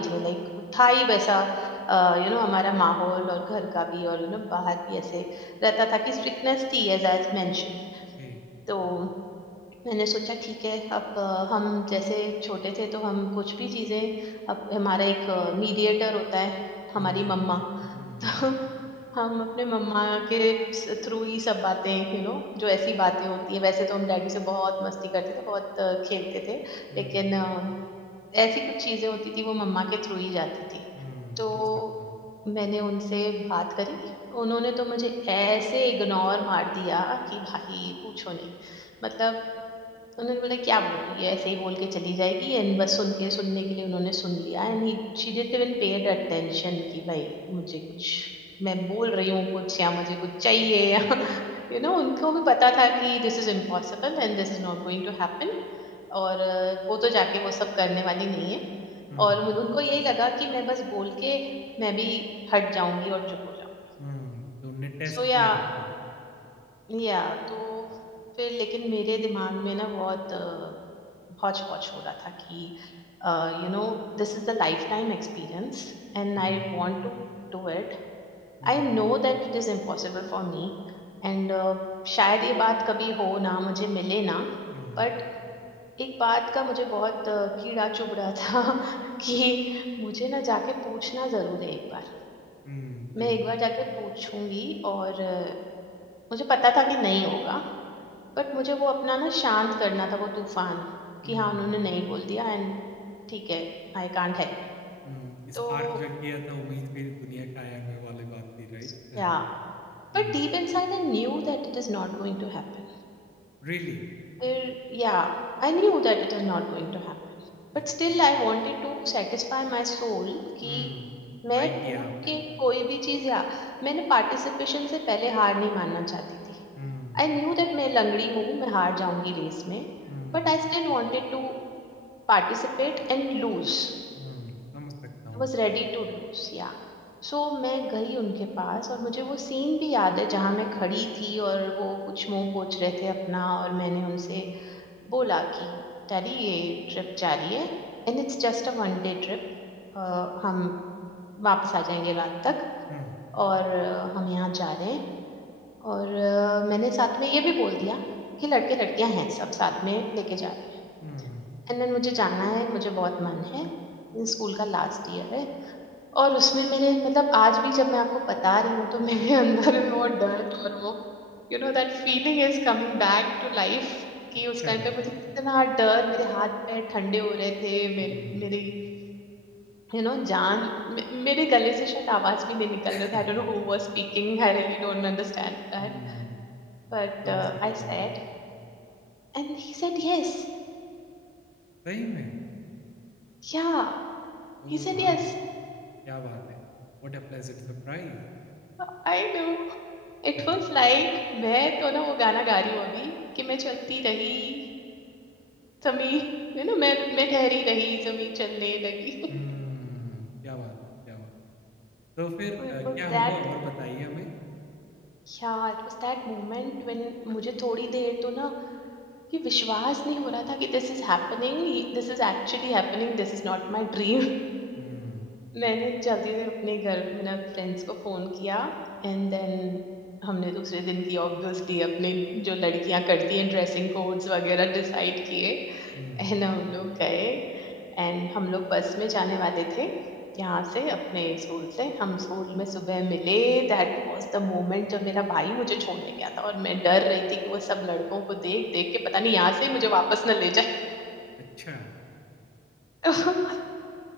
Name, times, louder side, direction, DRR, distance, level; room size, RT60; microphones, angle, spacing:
voice 1, 0.0-8.0 8.7-9.1 9.8-16.6 16.9-17.9 18.2-18.5 19.1-27.7 28.3-30.8 31.4-31.9 32.4-39.4 40.2-48.3 48.6-51.4 51.7-55.5 56.1-58.6 59.2-61.5 61.8-63.6 65.2-65.6 66.9-67.9 68.4-70.7 71.4-72.9 73.2-77.2 77.5-77.8 78.6-80.7 81.2-84.5 85.0-85.1 86.0-92.1 93.1-95.6 96.3-97.7 98.4-100.9 101.2-102.7 103.3-103.6 103.9-104.5 105.5-106.0 108.8-109.4 110.1-112.6 114.4-117.1 117.7-120.9 121.4-126.2 126.5-126.6 127.1-129.9 130.3-131.5 132.3-133.9 135.4-136.8 137.2-145.8 146.1-147.7 148.1-149.4 149.9-150.8 151.4-152.6 153.3-155.0 155.8-158.0 158.4-160.5 161.7-163.7 164.1-165.7 166.1-170.9 171.5-174.0 174.3-175.0 175.4-178.7 179.9-186.2 186.9-188.1 189.3-190.4 193.4-194.0 194.7-195.2 199.0-199.6 200.2-201.1 201.3-204.6 205.8-206.3 206.5-209.1 212.6-213.3 215.3-215.8 216.0-218.5 219.3-224.3 225.5-227.7 228.0-228.7 229.0-229.8 230.2-239.9 240.4-250.8 253.0-253.6, left 2 dB, 20° left, 5 dB, 0.8 m, -26 dB
voice 2, 16.9-17.3 17.9-18.3 26.9-27.2 30.9-31.7 32.0-32.1 59.1-59.4 64.0-65.9 76.4-76.6 78.6-78.9 84.7-85.1 92.6-93.4 101.2-101.6 105.0-109.2 110.1-110.4 113.6-114.0 117.7-118.2 120.6-121.1 121.6-122.4 126.7-127.2 130.1-130.5 134.1-134.9 135.2-135.6 152.9-153.1 161.0-161.5 174.6-174.9 178.0-178.4 182.9-183.3 185.8-186.4 187.2-187.4 187.8-188.1 191.8-192.3 194.6-195.2 196.1-196.6 197.0-198.2 200.4-200.6 209.3-210.7 211.1-211.3 212.2-214.3 224.8-225.3 235.9-236.3 251.6-251.9, left 2 dB, 55° left, 5 dB, 1.1 m, -37 dB
14.5 x 9.3 x 6.5 m, 2.6 s
head